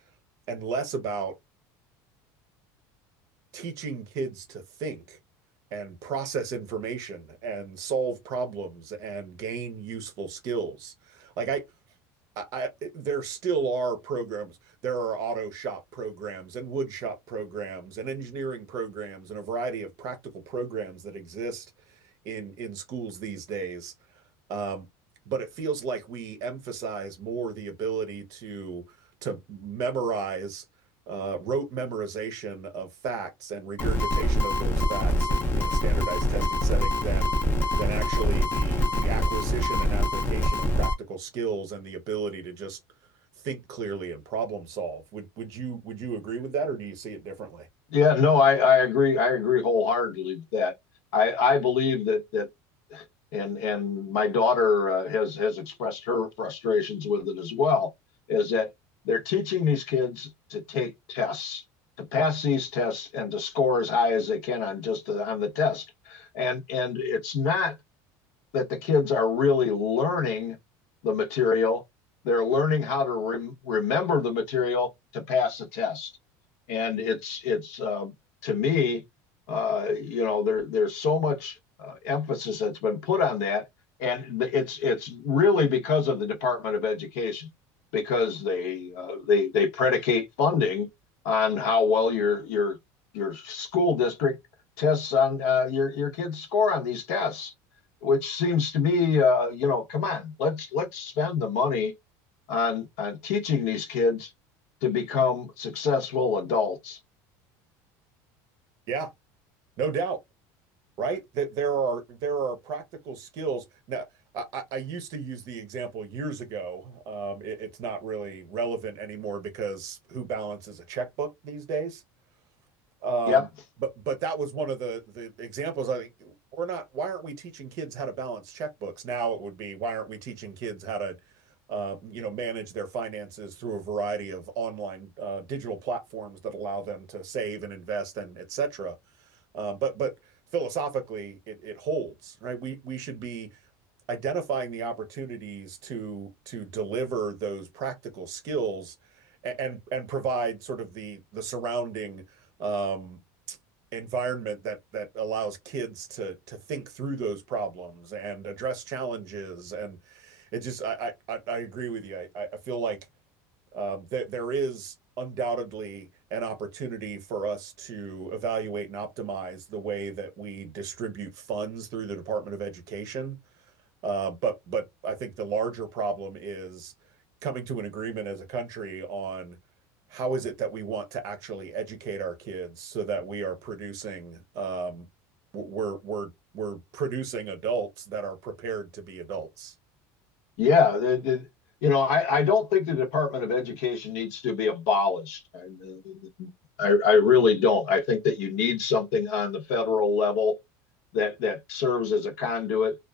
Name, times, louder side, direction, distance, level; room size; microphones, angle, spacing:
voice 1, 0.5-1.3 3.5-5.2 5.7-11.6 12.4-21.7 22.2-23.9 24.5-24.9 25.3-29.0 29.2-30.6 31.1-42.8 43.4-47.7 108.9-109.1 109.8-110.2 111.0-114.1 114.3-122.0 123.0-123.5 123.8-131.2 131.7-139.0 139.5-140.1 140.5-143.5 144.1-152.3 152.6-153.2 153.5-153.6 153.9-163.0 163.7-173.4 174.0-176.9 177.4-179.6 180.1-185.1 185.5-189.7, right 5 dB, 40° right, 0.6 m, -33 dB
sound 1, 33.8-40.9, equal, 25° left, 0.5 m, -24 dB
voice 2, 47.9-50.7 51.1-52.5 52.9-53.0 53.3-57.9 58.3-58.7 59.0-61.6 62.0-67.8 68.5-70.6 71.0-71.8 72.2-76.1 76.7-78.1 78.4-79.0 79.5-83.6 84.0-87.5 87.9-90.9 91.2-92.8 93.1-94.4 94.8-97.5 98.0-101.9 102.5-104.3 104.8-107.0 123.3-123.4 190.6-191.5 191.8-196.5 196.8-200.6 201.1-203.0, left 5 dB, 70° left, 0.8 m, -25 dB
2.5 x 2.3 x 2.2 m
cardioid pair, 175°, 9 cm